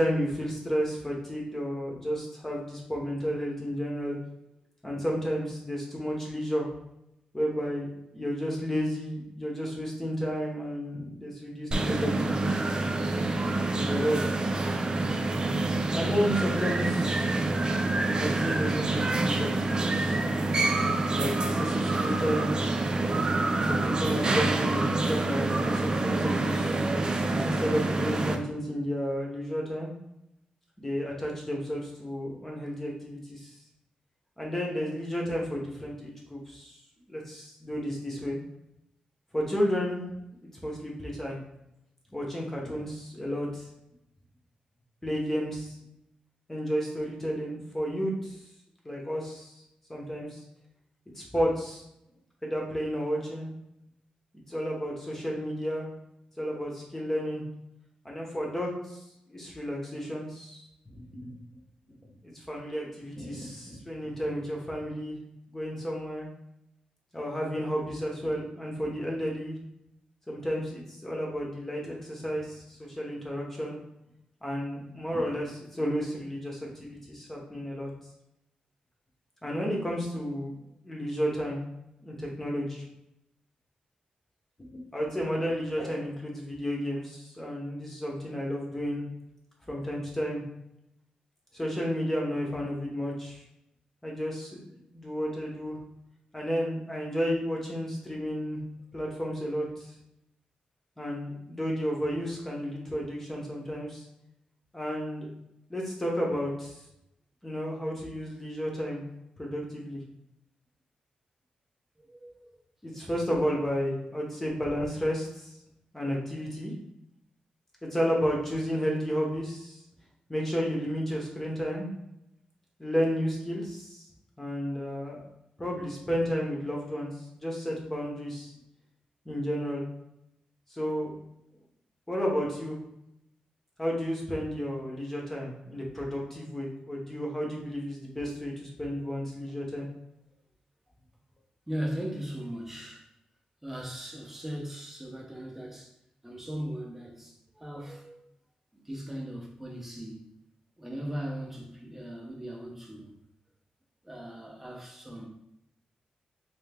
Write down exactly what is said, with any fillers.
Time you feel stressed, fatigued, or just have this poor mental health in general, and sometimes there's too much leisure whereby you're just lazy, you're just wasting time, and there's reduced productivity. So, and then sometimes I feel there's just like excessive screen time, people are spending extra hours instead of doing things in their leisure time. They attach themselves to unhealthy activities. And then there's leisure time for different age groups. Let's do this this way. For children, it's mostly playtime, watching cartoons a lot, play games, enjoy storytelling. For youth like us, sometimes it's sports, either playing or watching. It's all about social media, it's all about skill learning. And then for adults, it's relaxations, it's family activities, spending time with your family, going somewhere, or having hobbies as well. And for the elderly, sometimes it's all about the light exercise, social interaction, and more or less, it's always religious activities happening a lot. And when it comes to leisure time in technology, I would say modern leisure time includes video games, and this is something I love doing from time to time. Social media, I'm not a fan of it much. I just do what I do. And then I enjoy watching streaming platforms a lot. And though the overuse can lead to addiction sometimes. And let's talk about you know how to use leisure time productively. It's first of all by I would say balance rest and activity. It's all about choosing healthy hobbies. Make sure you limit your screen time, learn new skills, and uh, probably spend time with loved ones. Just set boundaries in general. So, what about you? How do you spend your leisure time in a productive way? Or do you, how do you believe is the best way to spend one's leisure time? Yeah, thank you so much. As I've said several times that I'm someone that have this kind of policy. Whenever I want to, pl- uh, maybe I want to uh, have some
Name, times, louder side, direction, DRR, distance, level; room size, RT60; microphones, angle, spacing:
voice 1, 0.0-4.2 4.8-6.7 7.3-12.7 13.7-14.2 15.9-17.3 18.1-20.2 21.1-22.6 23.7-26.8 27.4-29.9 30.8-33.5 34.4-36.8 37.1-38.4 39.3-40.1 40.6-41.4 42.1-43.7 45.0-45.7 46.5-48.4 48.8-49.5 49.9-50.4 51.1-51.8 52.4-53.5 54.5-55.9 56.4-57.4 58.0-59.0 59.3-60.6 60.9-61.4 62.2-65.2 65.5-66.3 67.1-69.6 70.3-73.8 74.4-77.9 79.4-81.6 82.0-82.8 84.7-89.0 89.7-90.4 91.5-93.4 94.0-95.8 96.3-98.6 98.9-99.9 101.0-104.0 104.7-105.3 105.7-106.7 107.4-109.0 109.4-110.0 112.8-115.5 115.9-116.7 117.8-119.8 120.3-121.9 122.8-124.0 124.4-125.2 125.6-128.5 129.2-129.8 130.7-131.1 132.1-132.8 133.8-139.9, equal, 15° left, -3 dB, 0.9 m, -32 dB
sound 1, 11.7-28.3, right 2 dB, 30° right, 0.4 m, -27 dB
voice 2, 112.0-112.6 141.7-143.1 143.6-145.9 146.2-148.3 148.7-150.3 150.8-153.2 154.0-155.3, equal, 10° right, -1 dB, 0.8 m, -38 dB
3.4 x 3.2 x 3.4 m, 0.82 s
wide cardioid pair, 155°, 3 cm